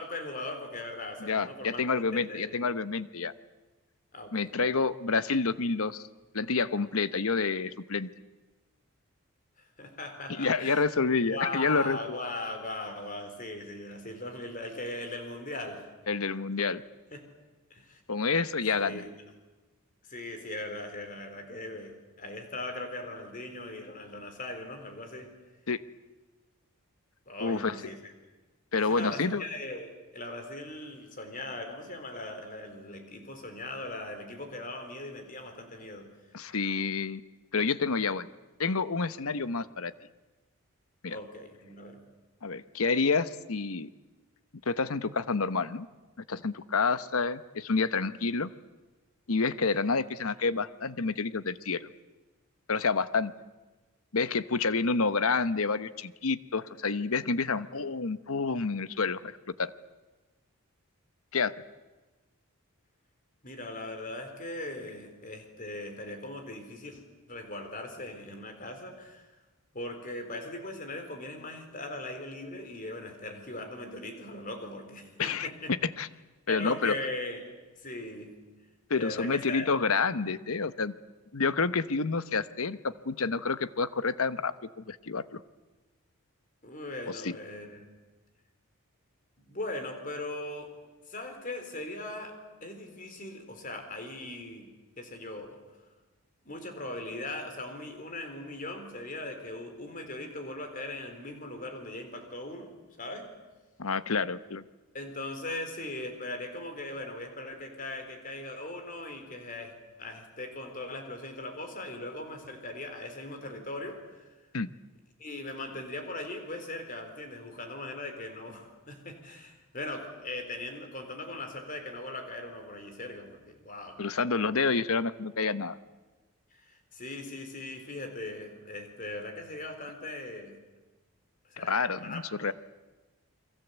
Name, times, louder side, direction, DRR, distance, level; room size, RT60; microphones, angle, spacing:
voice 1, 0.0-2.6 4.1-4.5 9.8-10.8 11.3-15.9 17.1-17.3 17.7-18.0 18.7-19.1 20.1-25.3 27.3-28.1 28.7-36.1 41.1-42.0 49.7-49.8 63.4-67.0 67.3-69.3 69.7-75.7 76.5-77.4 77.8-78.4 79.0-79.7 86.6-87.8 89.4-90.7 91.1-94.7 95.0-95.6 96.4-103.3 104.9-114.3 115.2-124.0 126.5-130.6 131.4-132.2, left 2 dB, 35° left, 6 dB, 4.1 m, -39 dB
voice 2, 1.2-3.3 4.3-6.1 6.3-8.1 10.3-12.2 16.1-16.8 18.1-19.0 25.7-25.8 27.4-27.7 28.7-29.4 36.3-37.2 37.5-38.3 38.6-39.9 41.0-41.2 42.4-43.9 44.7-45.9 46.3-48.5 49.3-51.9 52.7-53.3 54.1-59.7 61.3-61.5 75.2-76.1 76.5-76.9 78.9-80.9 81.3-85.4 87.1-87.4 103.8-104.6 114.5-114.7 124.0-125.8 131.6-132.5, left 4 dB, 75° left, 14 dB, 1.0 m, -29 dB
29.5 x 22.5 x 8.2 m, 1.2 s
head